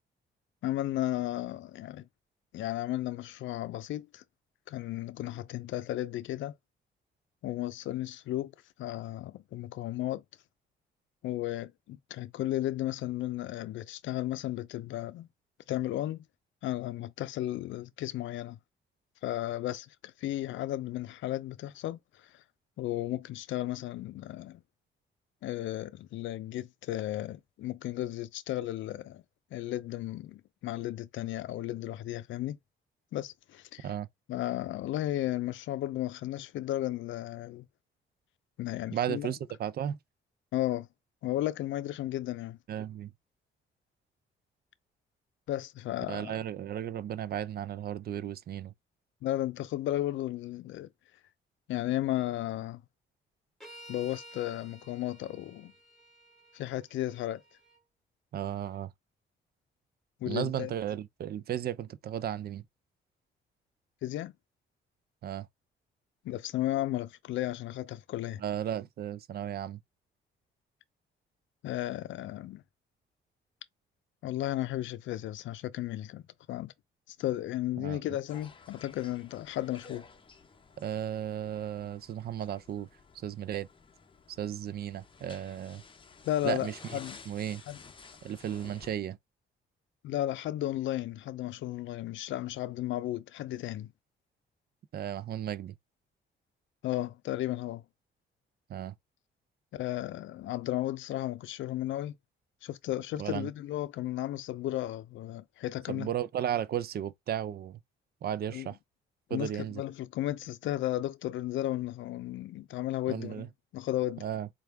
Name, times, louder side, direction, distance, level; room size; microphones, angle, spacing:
voice 1, 0.6-2.1 2.5-4.2 4.7-6.5 7.4-8.5 8.8-10.2 11.2-15.3 15.7-16.2 16.6-18.6 19.2-22.0 22.8-24.6 25.4-29.2 29.5-32.6 33.1-33.9 34.3-37.7 38.6-39.3 40.5-40.9 41.2-42.6 45.5-46.4 49.2-50.9 51.7-52.8 53.9-55.7 56.5-57.4 60.2-60.7 64.0-64.3 66.2-68.4 71.6-72.6 74.2-76.7 77.1-80.0 86.2-87.2 87.7-87.8 90.0-93.9 96.8-97.8 99.7-102.1 102.6-106.1 108.5-108.7 109.3-114.2, left 14 dB, 75° left, 0.5 m, -34 dB
voice 2, 38.9-40.0 42.7-43.1 46.1-48.7 58.3-58.9 60.3-62.6 65.2-65.5 68.4-69.8 77.8-78.0 80.8-82.9 83.1-83.7 84.4-85.8 86.4-86.8 87.3-87.6 88.2-89.2 94.9-95.7 98.7-98.9 103.2-103.5 105.9-107.8 108.2-108.8 109.3-109.8 113.1-113.5 114.2-114.5, right 10 dB, 50° right, 0.4 m, -34 dB
sound 1, 53.6-57.8, equal, ahead, 2.0 m, -53 dB
sound 2, 78.3-88.9, left 4 dB, 25° left, 0.7 m, -53 dB
4.4 x 2.4 x 3.3 m
cardioid pair, 90°, 20 cm